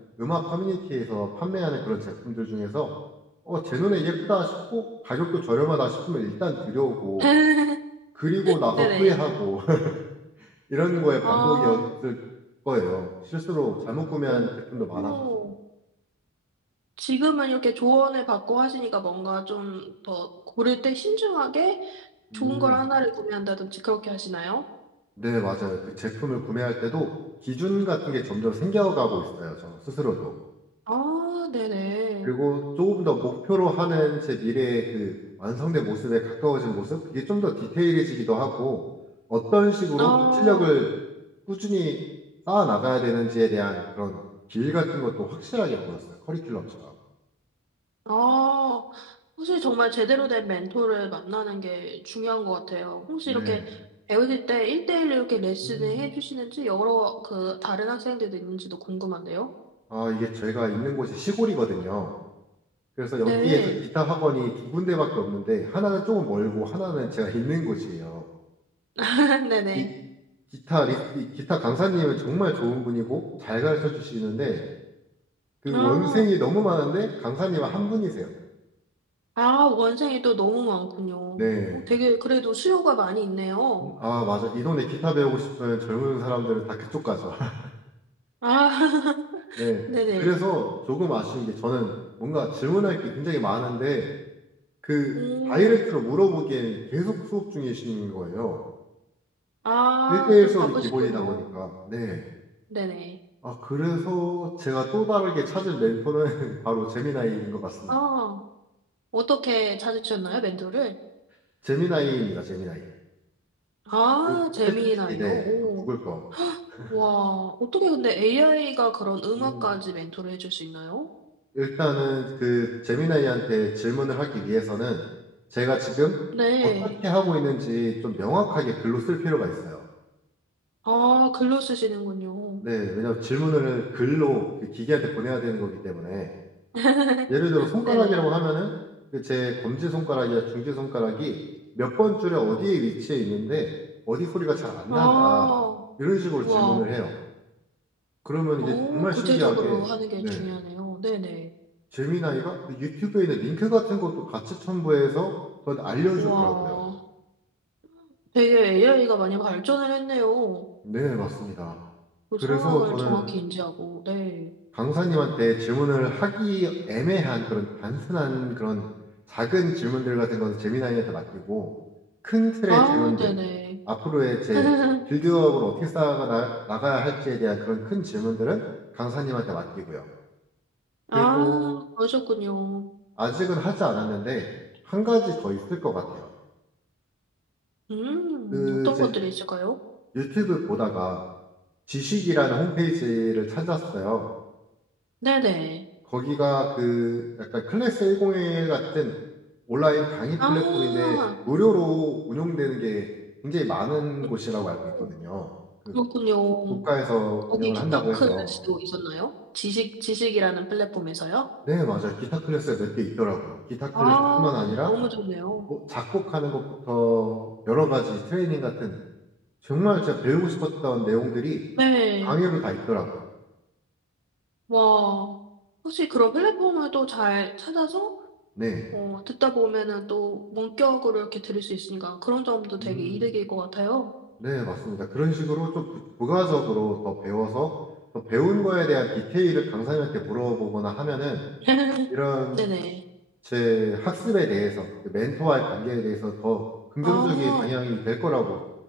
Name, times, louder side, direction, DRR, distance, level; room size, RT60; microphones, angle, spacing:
voice 1, 0.2-2.9 3.5-7.3 8.2-10.0 10.7-12.1 12.7-15.1 22.3-22.8 25.2-27.1 27.4-30.3 32.2-35.1 35.4-38.8 39.3-40.9 41.5-42.0 42.5-44.2 44.5-46.0 46.3-46.9 53.3-53.6 55.6-56.0 59.9-62.1 63.0-63.6 63.9-68.3 69.7-69.9 70.7-74.6 75.6-78.3 81.4-81.8 83.8-87.7 89.6-89.8 90.2-91.9 92.2-94.1 94.8-95.1 95.5-98.6 100.1-102.2 103.4-107.9 111.6-112.8 114.3-114.4 114.6-114.7 115.1-115.4 115.8-116.2 116.8-116.9 119.4-119.7 121.5-125.0 125.5-126.2 126.6-129.8 132.6-134.4 134.7-136.3 137.3-138.7 139.1-141.4 141.8-143.7 144.1-145.5 146.0-147.1 148.3-149.8 150.2-150.4 151.9-155.3 155.7-156.8 160.9-161.7 162.4-163.2 164.7-168.9 169.3-171.7 172.2-173.3 173.9-174.7 175.1-178.6 178.9-180.0 181.1-181.6 183.2-184.5 184.9-186.3 188.5-189.1 190.1-191.2 191.9-194.3 196.1-199.1 199.7-201.2 201.5-203.1 203.4-204.8 205.1-205.5 205.9-206.0 206.9-208.5 211.7-214.9 215.7-219.0 219.6-221.6 222.2-223.2 228.6-228.8 232.8-233.2 234.4-235.8 236.2-237.7 238.3-241.4 242.1-242.6 243.4-246.6 247.0-248.6, equal, 10° right, 0 dB, 2.2 m, -25 dB
voice 2, 7.2-7.8 8.5-9.2 11.2-11.9 14.3-14.5 14.8-15.6 17.0-20.3 20.6-22.1 22.3-24.7 30.9-32.3 40.0-40.7 48.1-53.8 54.1-59.5 63.2-63.8 69.0-69.9 75.7-76.3 79.4-83.9 88.4-90.4 95.1-95.8 99.6-100.5 101.0-101.5 102.7-103.2 107.9-108.4 109.1-111.0 113.9-115.9 116.3-116.6 116.9-121.1 126.3-126.9 130.9-132.6 136.7-137.3 137.6-138.2 144.9-145.8 146.4-147.0 148.6-151.5 156.2-157.0 158.0-158.1 158.3-160.7 162.3-164.5 172.7-173.8 174.5-175.0 181.1-182.9 187.9-189.8 195.2-195.8 200.4-201.4 204.6-205.1 205.9-206.8 207.5-211.5 213.9-215.7 221.8-222.4 224.7-225.4 225.8-228.1 228.9-234.1 241.6-242.1 242.5-243.0 247.0-247.7, right 3 dB, 70° right, 14 dB, 1.1 m, -24 dB
24.5 x 23.5 x 4.8 m, 0.89 s
head